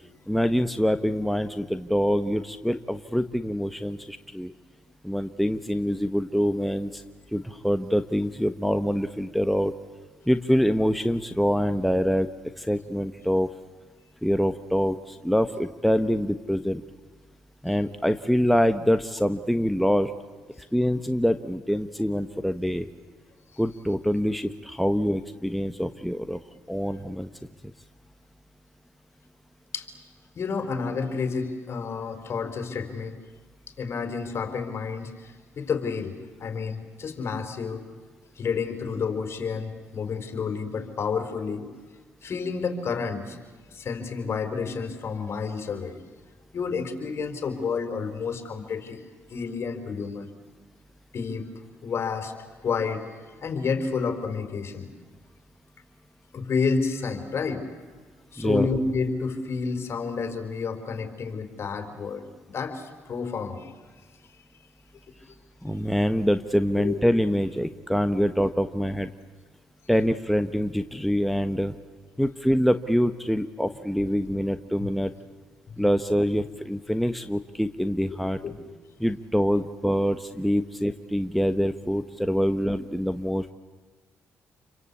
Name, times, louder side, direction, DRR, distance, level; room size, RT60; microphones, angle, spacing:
voice 1, 0.3-4.5 5.0-7.0 7.3-9.7 10.3-12.3 12.6-13.5 14.2-16.8 17.6-20.1 20.7-22.9 23.6-26.4 26.7-27.3 58.4-58.7 65.6-69.1 69.9-71.7 72.2-75.1 75.8-78.4 79.0-83.5, equal, ahead, 8 dB, 1.2 m, -25 dB
voice 2, 30.3-33.2 33.8-37.8 38.4-41.7 42.2-43.4 43.7-46.0 46.5-49.0 49.3-50.3 51.1-52.3 52.6-53.1 53.4-54.9 56.3-57.7 58.3-62.3 62.5-63.7 65.3-65.4 66.8-67.0 68.2-68.3 78.0-78.2 78.4-78.6, left 5 dB, 50° left, 7 dB, 4.5 m, -30 dB
29.0 x 23.5 x 8.4 m, 1.4 s
cardioid pair, 75°, 5 cm